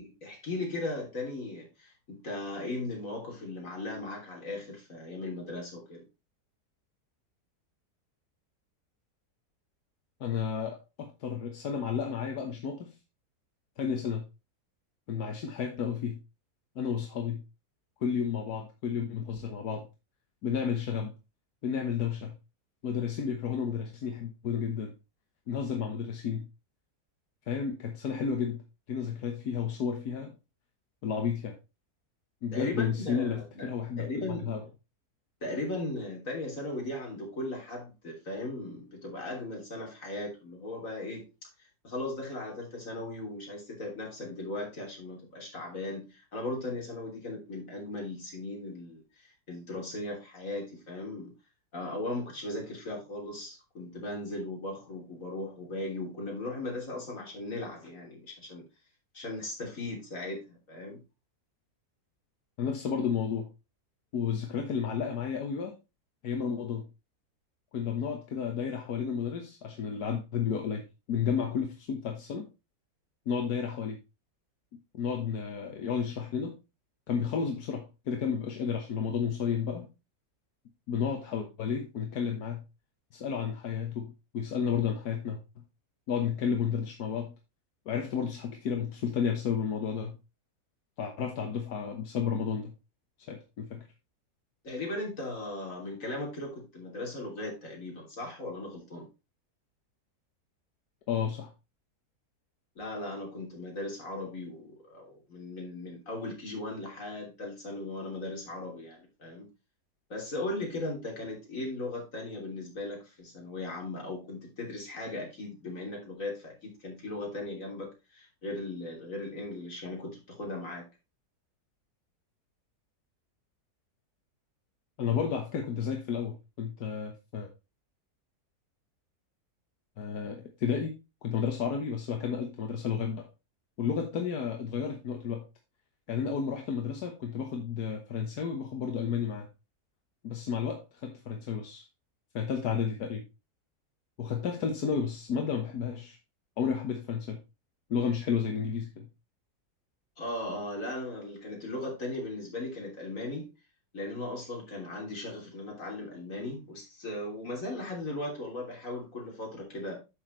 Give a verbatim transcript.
احكِ لي كده تاني، أنت إيه من المواقف اللي معلّقة معاك على الآخر في أيام المدرسة وكده؟ أنا أكتر سنة معلّقة معايا بقى مش موقف، تانية ثانوي، كنا عايشين حياتنا أوي فيها، أنا وأصحابي كل يوم مع بعض، كل يوم بنهزر مع بعض، بنعمل شغب، بنعمل دوشة، مدرسين بيكرهونا ومدرسين يحبونا جدًا، بنهزر مع مدرسين، فاهم؟ كانت سنة حلوة جدًا، لينا ذكريات فيها وصور فيها بالعبيط يعني، بجد من تقريبًا السنين اللي أفتكرها وأحب أتكلم تقريبًا عنها أوي. تقريبًا تانية ثانوي دي عند كل حد فاهم، بتبقى أجمل سنة في حياته، اللي هو بقى إيه، خلاص داخل على تالتة ثانوي ومش عايز تتعب نفسك دلوقتي عشان ما تبقاش تعبان. أنا برضه تانية ثانوي دي كانت من أجمل السنين ال الدراسية في حياتي فاهم. أ أولًا ما كنتش باذاكر فيها خالص، كنت بانزل وباخرج وباروح وباجي، وكنا بنروح المدرسة أصلًا عشان نلعب يعني، مش عشان عشان نستفيد ساعتها فاهم. أنا نفس برضه الموضوع، والذكريات اللي معلّقة معايا أوي بقى أيام رمضان. كنا بنقعد كده دايرة حوالين المدرس عشان العدد بيبقى قليل، بنجمّع كل الفصول بتاعة السنة، نقعد دايرة حواليه، ونقعد ن يقعد يشرح لنا، كان بيخلّص بسرعة، كده، كده ما بيبقاش قادر عشان رمضان وصايم بقى، بنقعد حواليه ونتكلم معاه، نسأله عن حياته ويسألنا برضه عن حياتنا، نقعد نتكلم وندردش مع بعض، وعرفت برضه صحاب كتيرة من فصول تانية بسبب الموضوع ده، اتعرّفت على الدفعة بسبب رمضان ده، ساعتها أنا فاكر. تقريبًا أنت من كلامك كده كنت مدرسة لغات تقريبًا صح والّا أنا غلطان؟ آه صح. لا، لا، أنا كنت مدارس عربي و ومن من من أول كي جي واحد لحد تالتة ثانوي وأنا مدارس عربي يعني فاهم. بس قُل لي كده أنت كانت إيه اللغة التانية بالنسبة لك في ثانوية عامة، أو كنت بتدرس حاجة أكيد بما إنك لغات، فأكيد كان في لغة تانية جنبك غير ال غير الEnglish يعني كنت بتاخدها معاك؟ أنا برضه على فكرة كنت زيك في الأول، كنت في آآ ابتدائي كنت مدرسة عربي، بس بعد كده نقلت مدرسة لغات بقى، واللغة التانية اتغيّرت من وقت لوقت، يعني أنا أول ما رُحت المدرسة كنت باخد فرنساوي وباخد برضه ألماني معاه، بس مع الوقت خدت فرنساوي بس، في تالتة إعدادي تقريبًا، وخدتها في تالتة ثانوي بس مادة ما باحبهاش، عمري ما حبيت الفرنساوي، اللغة مش حلوة زي الإنجليزي كده. آه، آه، لا أنا ال كانت اللغة التانية بالنسبة لي كانت ألماني، لإن أنا أصلًا كان عندي شغف إن أنا أتعلم ألماني، وس وما زال لحد دلوقتي والله باحاول كل فترة كده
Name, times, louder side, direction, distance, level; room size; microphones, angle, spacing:
voice 1, 0.0-6.0 32.5-33.7 34.0-34.5 35.4-41.3 41.6-51.3 51.7-58.6 59.1-61.0 94.6-99.1 102.8-109.5 110.1-120.9 150.2-153.5 153.9-159.9, left 2 dB, 55° left, 3.5 m, -37 dB
voice 2, 10.2-12.9 13.8-14.2 15.1-16.2 16.8-17.4 18.0-19.9 20.4-21.1 21.6-22.3 22.8-24.9 25.5-26.5 27.5-28.6 28.9-30.3 31.0-31.6 32.4-34.6 62.6-63.5 64.1-65.7 66.2-66.9 67.7-72.5 73.3-74.0 74.9-76.6 77.1-79.9 80.9-82.6 83.1-85.4 86.1-87.3 87.9-90.2 91.0-92.7 93.3-93.9 101.1-101.5 125.0-127.5 130.0-130.9 131.2-133.3 133.8-135.4 136.1-139.5 140.2-141.8 142.3-143.2 144.2-146.2 146.6-147.4 147.9-149.1, left 7 dB, 80° left, 1.6 m, -32 dB
9.6 x 6.7 x 3.1 m
omnidirectional pair, 1.7 m